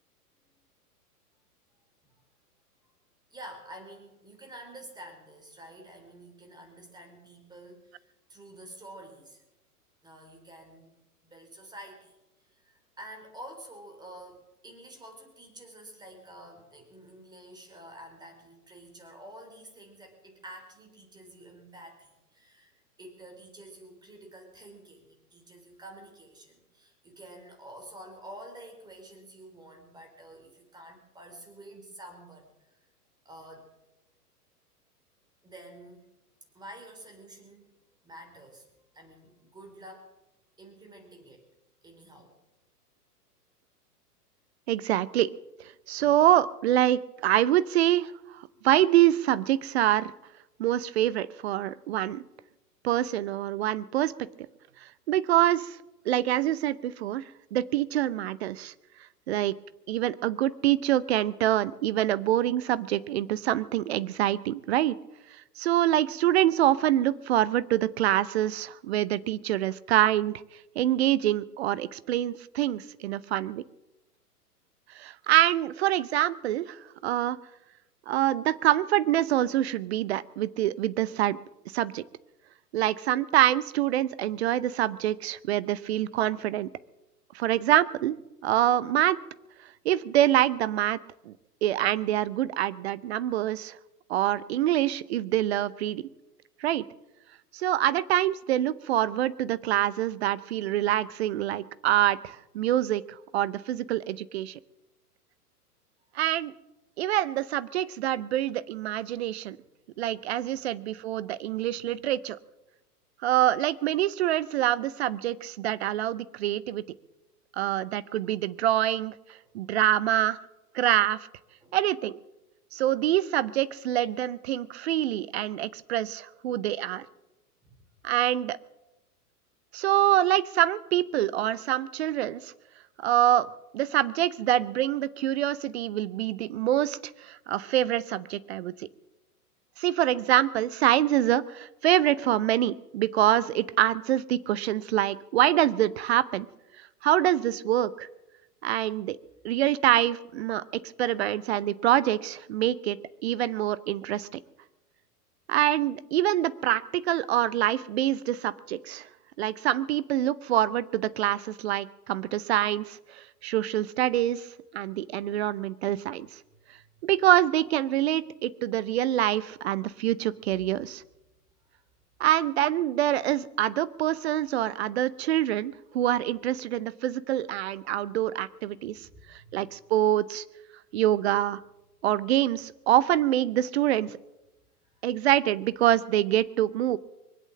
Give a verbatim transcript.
Yeah, I mean, you can understand this, right? I mean, you can understand people through the stories. Now you can build society. And also, uh, English also teaches us like uh, in English uh, and that literature, all these things that it actually teaches you empathy. It uh, teaches you critical thinking. It teaches you communication. You can uh, solve all the equations you want, but uh, if you can't persuade someone, uh, then why your solution matters. I mean, good luck implementing it anyhow. Exactly. So, like, I would say why these subjects are most favorite for one person or one perspective. Because, like, as you said before, the teacher matters. Like, even a good teacher can turn even a boring subject into something exciting, right? So, like, students often look forward to the classes where the teacher is kind, engaging, or explains things in a fun way. And for example, uh, uh, the comfortness also should be that with the, with the sub- subject. Like sometimes students enjoy the subjects where they feel confident. For example, uh, math, if they like the math eh, and they are good at that numbers, or English if they love reading, right? So other times they look forward to the classes that feel relaxing like art, music, or the physical education. And even the subjects that build the imagination, like as you said before, the English literature. Uh, like many students love the subjects that allow the creativity. Uh, that could be the drawing, drama, craft, anything. So these subjects let them think freely and express who they are. And so, like some people or some children's, uh, the subjects that bring the curiosity will be the most uh, favorite subject, I would say. See, for example, science is a favorite for many because it answers the questions like why does it happen? How does this work? And the real time uh, experiments and the projects make it even more interesting. And even the practical or life based subjects. Like some people look forward to the classes like computer science, social studies, and the environmental science because they can relate it to the real life and the future careers. And then there is other persons or other children who are interested in the physical and outdoor activities like sports, yoga, or games often make the students excited because they get to move.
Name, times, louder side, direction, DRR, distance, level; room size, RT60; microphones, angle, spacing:
voice 1, 3.3-9.4 10.0-10.9 11.2-12.2 12.5-32.8 33.3-33.7 35.4-36.1 36.5-37.7 38.0-38.7 38.9-40.1 40.6-41.4 41.8-42.3 110.3-110.4 119.4-119.8 121.6-121.8 122.7-122.8 127.6-127.8 165.8-165.9 178.8-179.7 184.8-185.1, right 1 dB, 10° right, 4 dB, 3.6 m, -49 dB
voice 2, 44.7-45.3 45.9-50.1 50.6-52.2 52.8-54.1 55.1-55.8 56.0-57.2 57.5-58.7 59.3-59.5 59.9-65.0 65.6-70.4 70.8-73.6 75.0-77.4 78.1-81.4 81.7-82.0 82.7-86.7 87.3-88.2 88.4-89.2 89.8-91.0 91.3-91.4 91.6-93.8 94.1-96.0 96.6-96.8 97.5-104.6 106.1-106.5 107.0-109.6 110.0-112.4 113.2-116.8 117.6-119.1 119.5-120.4 120.7-121.3 121.7-122.2 122.7-127.1 128.0-128.6 129.7-132.5 133.0-133.5 133.7-138.9 139.8-146.5 147.0-148.1 148.6-149.2 149.4-150.6 151.0-153.0 153.2-154.3 155.5-159.1 159.4-164.5 164.7-166.3 167.0-171.0 172.2-180.4 180.9-181.6 182.0-184.2 185.0-187.0, right 13 dB, 45° right, 18 dB, 0.7 m, -25 dB
24.0 x 8.2 x 7.3 m, 0.97 s
figure-of-eight pair, 110°, 47 cm